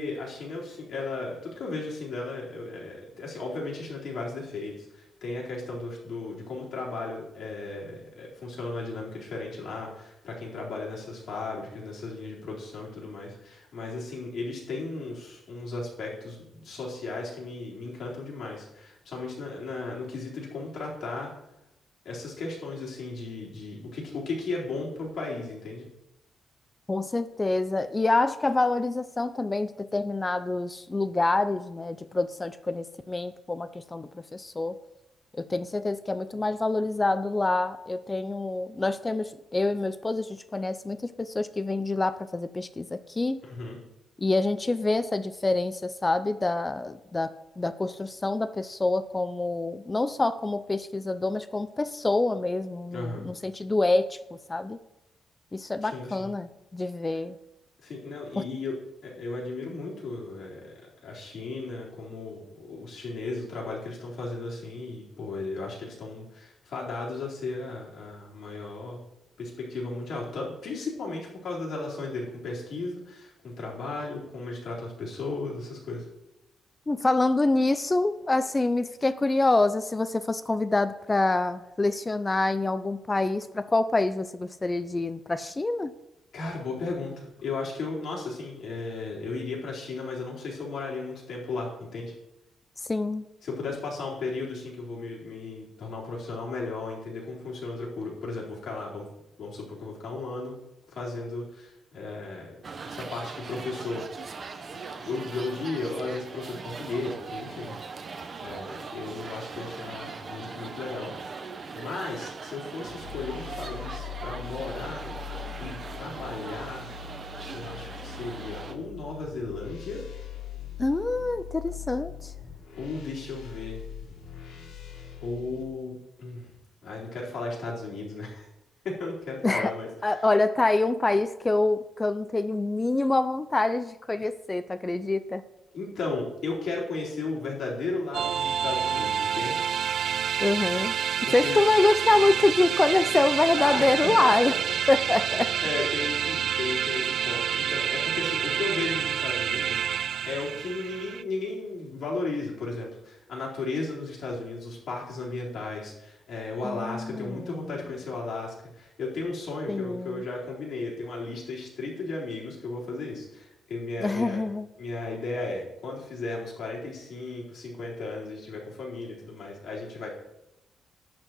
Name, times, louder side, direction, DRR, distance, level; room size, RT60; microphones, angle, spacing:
voice 1, 0.0-21.3 22.0-25.9 43.4-43.8 52.9-53.3 55.8-56.3 57.8-58.8 59.0-69.0 69.4-76.0 86.3-92.1 93.4-99.1 99.4-100.6 100.9-104.0 105.0-107.8 108.4-111.4 111.7-115.0 115.6-116.9 117.5-120.1 122.7-123.8 125.2-126.5 126.8-128.5 128.8-130.2 135.7-139.6 141.2-141.6 143.6-144.6 145.3-164.4 164.8-170.1, left 3 dB, 55° left, -4 dB, 4.1 m, -35 dB
voice 2, 26.9-34.8 35.3-43.4 44.2-54.2 54.5-54.8 55.5-57.4 58.4-58.5 76.9-85.9 92.9-93.2 120.8-122.3 129.4-129.7 130.0-135.4 140.4-140.9 141.3-144.5 144.9-145.5 156.6-157.8 159.7-160.2 164.0-164.7, left 2 dB, 15° left, 12 dB, 0.4 m, -26 dB
sound 1, 102.6-118.7, right 4 dB, 40° right, 0.9 m, -40 dB
sound 2, 112.8-125.6, left 10 dB, 90° left, 1.7 m, -42 dB
sound 3, 138.1-151.2, right 8 dB, 60° right, 0.3 m, -28 dB
11.5 x 4.5 x 8.0 m, 0.89 s
cardioid pair, 150°, 0 cm